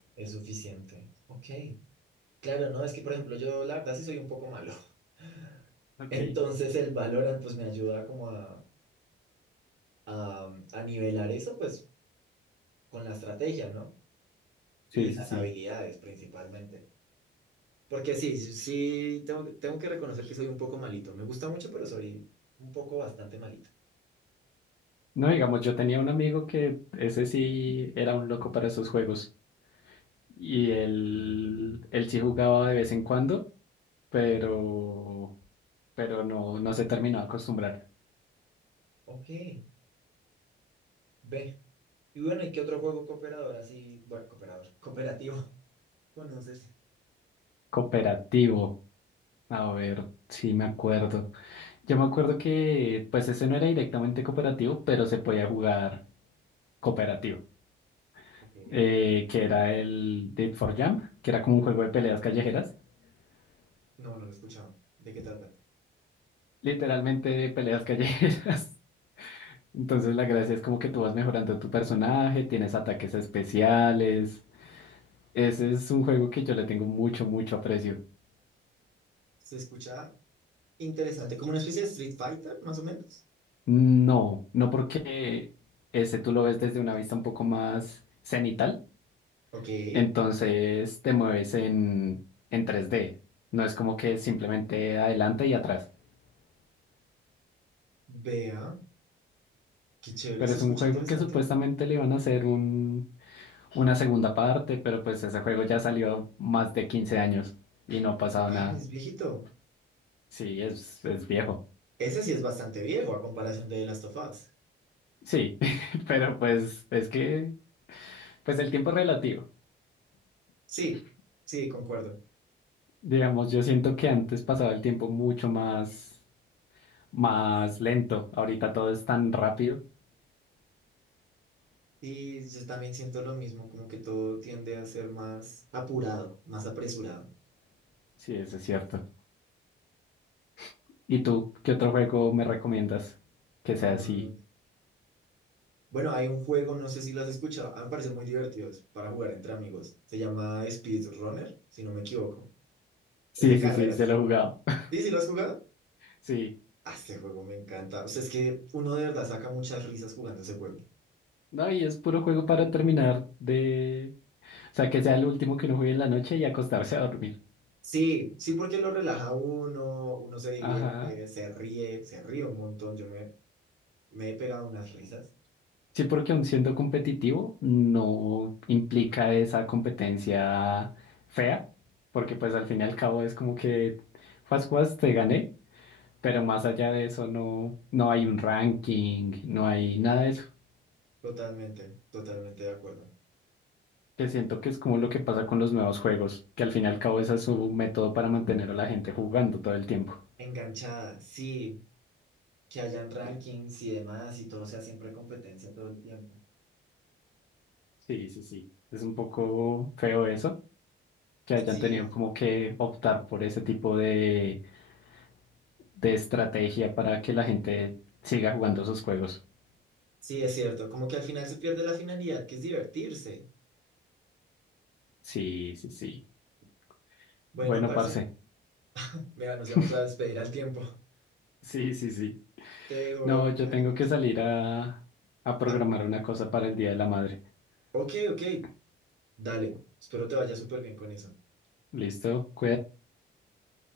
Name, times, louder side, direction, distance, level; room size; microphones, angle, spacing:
voice 1, 0.2-1.8 2.4-4.9 5.2-5.6 6.1-8.6 10.1-11.8 12.9-13.9 14.9-16.8 17.9-22.2 22.6-23.6 39.1-39.6 41.2-41.5 42.1-45.5 46.2-46.7 58.5-58.8 64.0-64.7 65.0-65.5 79.4-80.1 80.8-83.2 89.5-90.0 98.1-98.8 100.0-101.4 108.5-109.5 112.0-114.4 120.7-121.0 121.5-122.2 132.0-137.3 143.8-144.3 145.9-152.5 153.4-154.0 154.9-155.6 156.8-160.8 167.8-173.3 174.1-175.2 191.2-193.1 200.4-201.8 202.7-206.2 211.7-212.1 220.2-223.5 227.5-228.2 228.9-231.0 232.9-234.0 235.7-235.8 237.9-238.7 239.4-239.8 240.1-241.3, right 2 dB, 75° right, 1.2 m, -35 dB
voice 2, 6.0-6.3 14.9-15.4 25.2-29.3 29.9-30.0 30.4-33.4 34.1-35.3 36.0-37.8 47.7-48.7 49.5-50.0 50.3-56.0 56.8-57.4 58.2-58.4 58.7-62.7 66.6-68.6 69.2-75.0 75.3-78.0 83.7-85.4 85.9-88.0 88.2-88.8 89.9-92.2 92.5-93.1 93.5-95.8 100.4-107.5 107.9-108.7 110.3-111.6 115.2-117.5 117.9-119.4 123.0-126.1 127.1-129.8 138.2-139.0 140.6-140.7 141.1-143.1 143.6-144.2 153.3-154.9 156.0-156.5 161.5-164.1 164.4-167.3 170.6-171.1 175.9-181.6 182.1-185.4 185.7-190.5 194.2-200.2 208.1-208.6 208.9-210.5 211.5-215.2 216.0-217.9 218.2-219.4 225.2-226.2 227.6-228.2 229.8-229.9 231.6-235.0 235.5-237.4 241.9-242.8, left 6 dB, 60° left, 0.5 m, -27 dB
2.7 x 2.7 x 3.5 m
wide cardioid pair, 180°, 19 cm